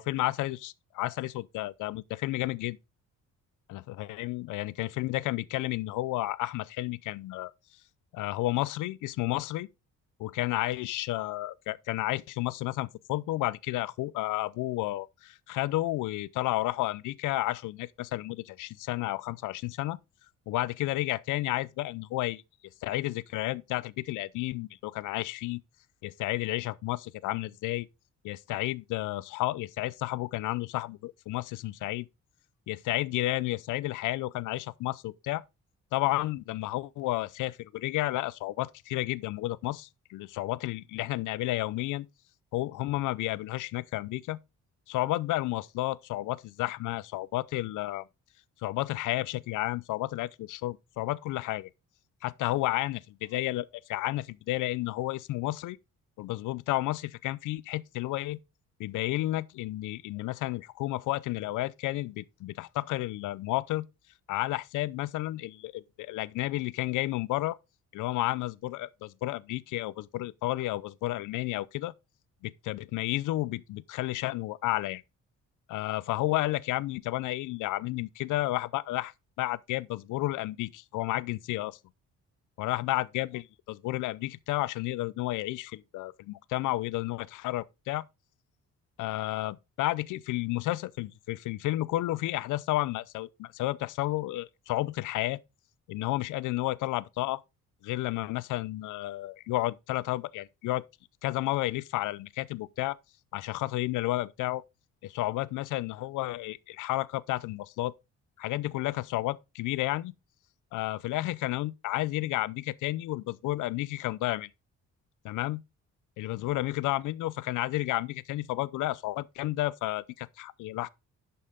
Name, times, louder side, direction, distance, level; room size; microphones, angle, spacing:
voice 1, 0.0-2.8 3.7-7.5 8.1-9.7 10.2-20.0 20.5-22.4 22.8-25.6 26.0-27.9 28.2-32.1 32.7-35.4 35.9-42.1 42.5-44.4 44.9-48.1 48.6-51.7 52.2-55.8 56.2-58.4 58.8-63.9 64.3-67.6 67.9-71.9 72.4-75.0 75.7-81.8 82.6-88.0 89.0-95.4 95.9-97.4 97.8-100.8 101.2-103.0 103.3-104.6 105.0-107.9 108.4-110.1 110.7-114.5 115.2-115.6 116.2-120.9, left 17 dB, 80° left, 0.5 m, -31 dB
11.0 x 5.6 x 3.7 m
cardioid pair, 90°, 30 cm